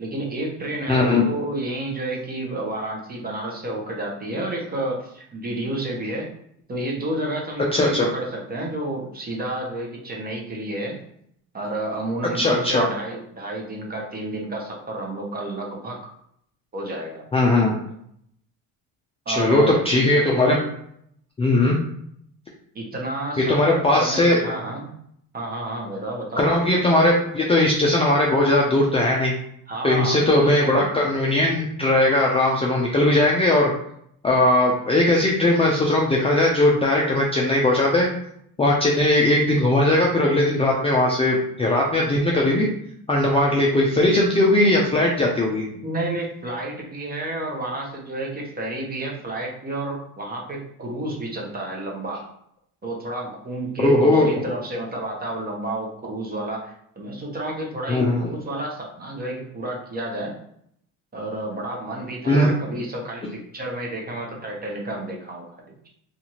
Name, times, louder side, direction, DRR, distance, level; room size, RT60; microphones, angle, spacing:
voice 1, 0.0-6.3 6.7-11.0 11.5-16.0 16.7-17.3 19.3-20.1 22.7-24.9 25.3-26.5 29.7-30.9 45.8-52.2 52.8-60.3 61.1-65.4, right 1 dB, 20° right, -1 dB, 0.8 m, -30 dB
voice 2, 0.9-1.3 7.7-8.1 12.3-12.9 17.3-17.7 19.3-20.6 21.4-21.8 23.5-24.4 26.4-29.3 29.8-33.7 34.2-38.1 38.6-42.7 43.1-45.6 53.8-54.3 57.9-58.3 62.3-62.5, left 1 dB, 15° left, -3 dB, 0.4 m, -19 dB
2.6 x 2.5 x 3.0 m, 0.70 s
supercardioid pair, 100°, 41 cm